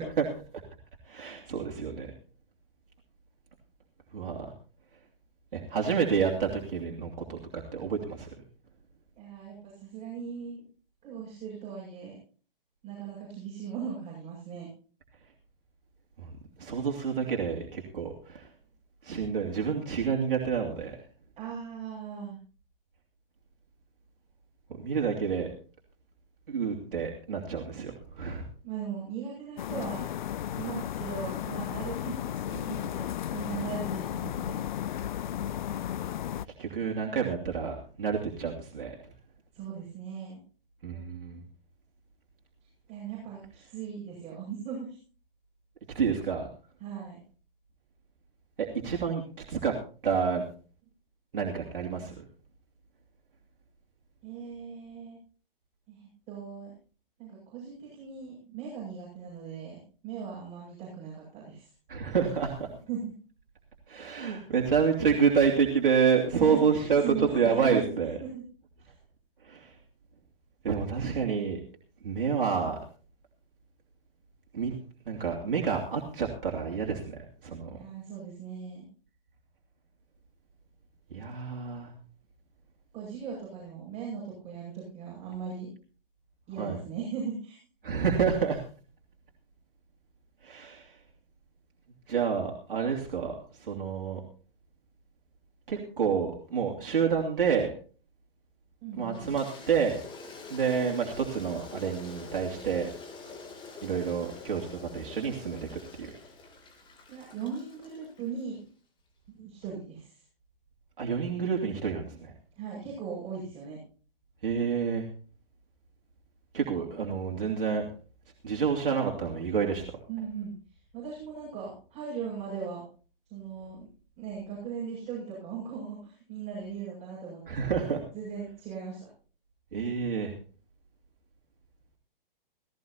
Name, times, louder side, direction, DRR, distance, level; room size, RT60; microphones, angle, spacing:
voice 1, 0.1-0.4 1.0-2.1 4.1-4.5 5.5-8.3 16.2-16.3 16.6-18.5 19.0-21.0 24.8-25.5 26.5-28.5 36.6-39.0 40.8-41.4 45.9-46.5 48.6-49.2 49.5-49.7 50.0-50.4 51.3-52.3 61.9-62.7 63.9-68.2 69.4-69.7 70.6-71.6 72.0-72.8 74.5-74.8 75.1-77.8 81.1-81.9 86.6-86.8 87.8-88.6 90.4-91.0 92.1-94.2 95.7-97.7 99.0-100.0 100.5-102.9 103.8-105.7 106.0-106.1 111.0-112.3 114.4-115.1 116.5-117.9 118.4-120.0 127.5-128.0 129.7-130.3, right 6 dB, 65° right, -1 dB, 2.9 m, -28 dB
voice 2, 9.2-10.6 11.0-12.2 12.8-14.7 21.4-22.4 28.6-30.1 30.5-34.7 39.5-40.4 42.9-45.0 46.8-47.2 54.2-55.2 55.9-56.7 57.2-61.7 62.9-63.1 66.3-67.9 68.2-68.4 77.7-78.8 82.9-85.7 86.5-87.6 98.8-99.3 107.1-108.6 109.3-110.2 112.6-113.8 120.1-122.8 123.3-123.9 124.2-127.8 128.1-129.1, right 6 dB, 20° right, -6 dB, 7.5 m, -38 dB
sound 1, 29.6-36.5, left 10 dB, 55° left, 0.5 m, -34 dB
Toilet flush, 99.1-108.5, left 4 dB, 15° left, 3.0 m, -46 dB
17.0 x 17.0 x 2.9 m, 0.40 s
figure-of-eight pair, 125°, 29 cm